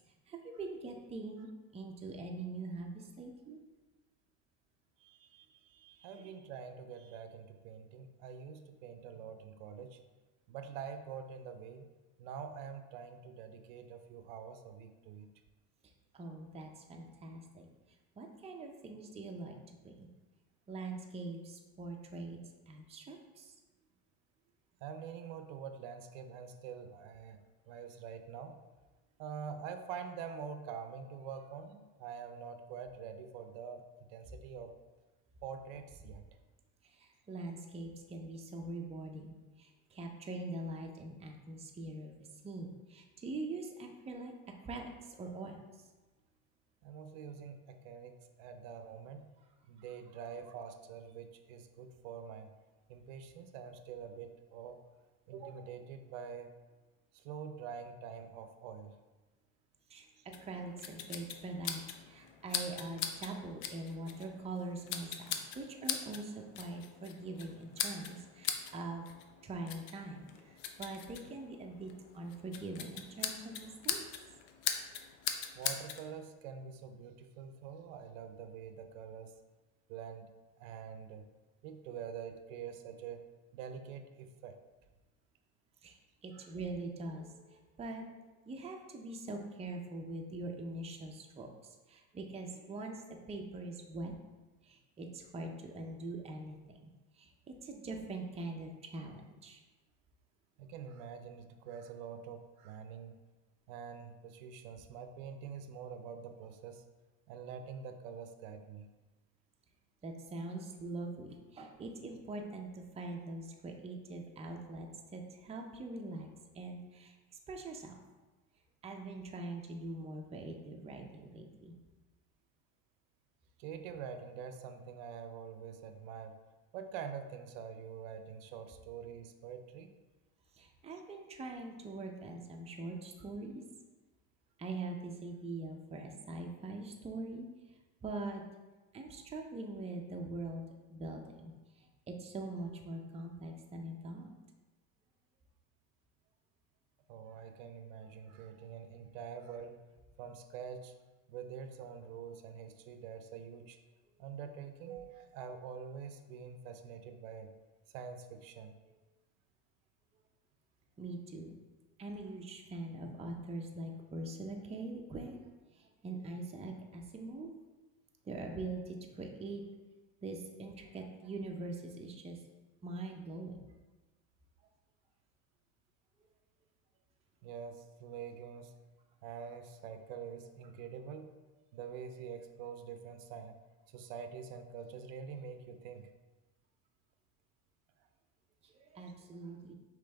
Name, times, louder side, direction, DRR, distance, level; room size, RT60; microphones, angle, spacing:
voice 1, 0.3-3.6 16.1-17.7 18.2-19.6 19.8-20.1 20.7-22.4 22.7-23.4 37.3-39.3 39.6-42.2 42.4-44.3 44.6-44.9 45.2-45.6 59.9-60.1 60.4-61.8 62.1-69.1 69.4-70.2 70.8-74.0 85.8-85.9 86.2-88.0 88.5-91.5 91.9-94.1 95.0-96.8 97.6-99.6 110.0-116.3 116.6-117.1 117.5-117.9 118.8-121.7 130.6-133.7 134.6-137.5 138.0-138.4 138.9-140.6 140.9-141.5 142.1-144.3 161.0-161.6 162.0-165.4 166.0-167.5 168.3-169.6 170.2-172.4 172.8-173.6 188.9-189.7, right 2 dB, 15° right, 1 dB, 0.5 m, -43 dB
voice 2, 5.0-10.0 10.5-11.9 12.2-15.3 24.8-28.6 29.2-34.7 35.4-36.2 46.8-49.3 49.7-52.5 52.9-54.8 55.3-56.5 57.1-59.0 60.2-60.3 75.5-79.3 79.9-80.3 80.6-81.3 81.6-84.6 86.3-86.5 100.6-103.2 103.7-106.8 107.3-108.9 123.6-126.4 126.7-129.9 147.1-149.8 150.2-150.9 151.3-153.8 154.2-157.5 157.9-158.7 177.4-178.7 179.2-181.4 181.7-183.5 183.9-186.1, right 7 dB, 80° right, 8 dB, 0.6 m, -46 dB
Scissors cut slice, 60.3-76.0, left 8 dB, 80° left, 0.6 m, -41 dB
5.1 x 3.1 x 3.3 m, 1.2 s
supercardioid pair, 110°, 39 cm